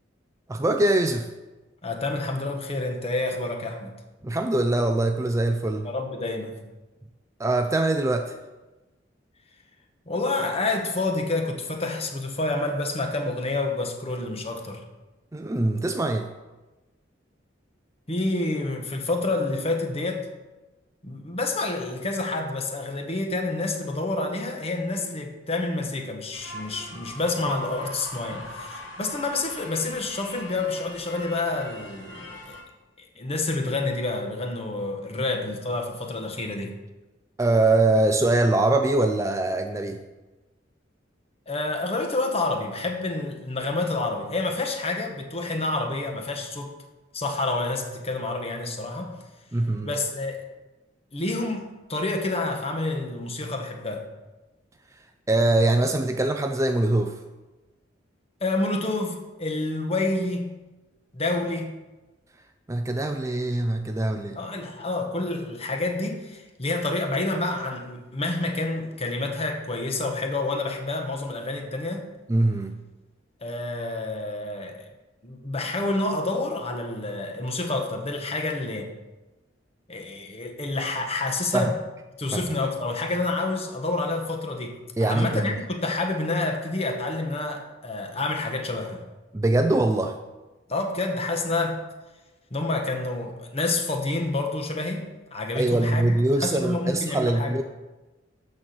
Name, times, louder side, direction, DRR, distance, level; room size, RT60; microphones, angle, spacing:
voice 1, 0.5-1.3 4.2-5.9 7.4-8.3 15.3-16.3 37.4-40.0 49.5-49.9 55.3-57.2 62.7-64.4 72.3-72.8 81.5-81.7 82.3-82.4 85.0-85.5 89.3-90.1 95.5-97.6, right 2 dB, 15° right, 6 dB, 0.4 m, -23 dB
voice 2, 1.8-3.9 5.8-6.6 10.1-14.8 18.1-20.3 21.0-32.6 33.2-36.7 41.5-46.7 47.1-49.2 49.8-50.4 51.1-54.1 58.4-60.6 61.1-61.7 64.3-72.1 73.4-74.9 75.2-78.9 79.9-81.8 82.2-89.0 90.7-91.8 92.5-96.1 96.4-97.6, left 2 dB, 30° left, 4 dB, 1.2 m, -28 dB
sound 1, 26.3-32.6, left 1 dB, 75° left, 1.7 m, -41 dB
12.0 x 4.3 x 6.5 m, 1.1 s
head